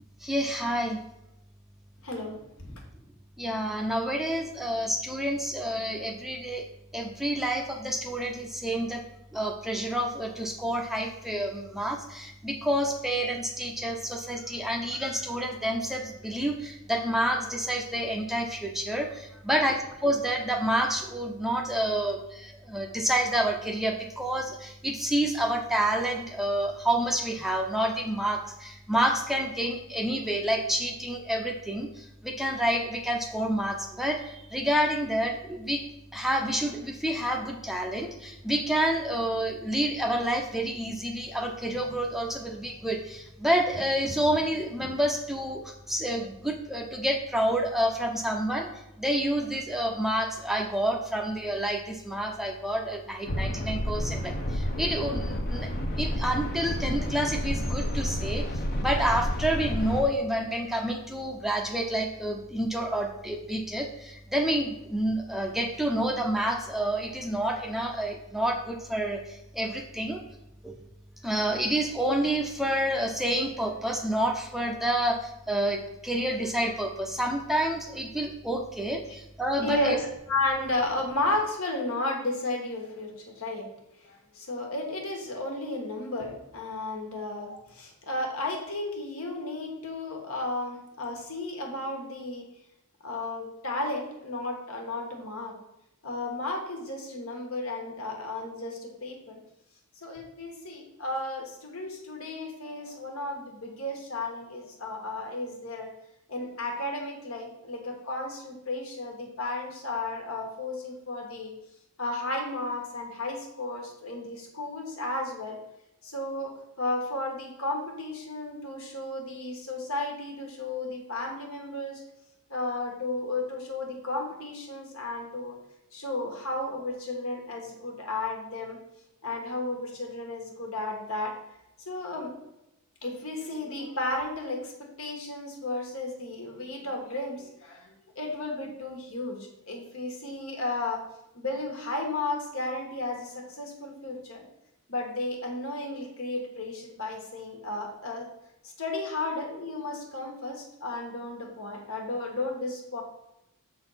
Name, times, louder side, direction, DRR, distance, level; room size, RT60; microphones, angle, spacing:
voice 1, 0.2-1.0 3.4-6.6 6.9-9.0 9.3-35.8 36.1-48.7 49.0-55.7 56.0-58.4 58.8-70.2 70.6-70.7 71.2-80.0, right 1 dB, ahead, 2 dB, 0.7 m, -28 dB
voice 2, 2.0-2.4 79.6-83.7 84.0-92.4 93.0-95.5 96.0-99.4 100.0-105.9 106.3-111.5 112.0-115.6 116.0-122.0 122.5-125.6 125.9-128.8 129.2-131.3 131.8-132.3 133.0-139.4 139.7-141.0 141.3-144.4 144.9-148.3 148.6-153.0, left 2 dB, 75° left, 1 dB, 1.6 m, -33 dB
sound 1, 53.3-60.0, equal, 45° left, 0.9 m, -30 dB
6.9 x 4.0 x 5.6 m, 0.86 s
head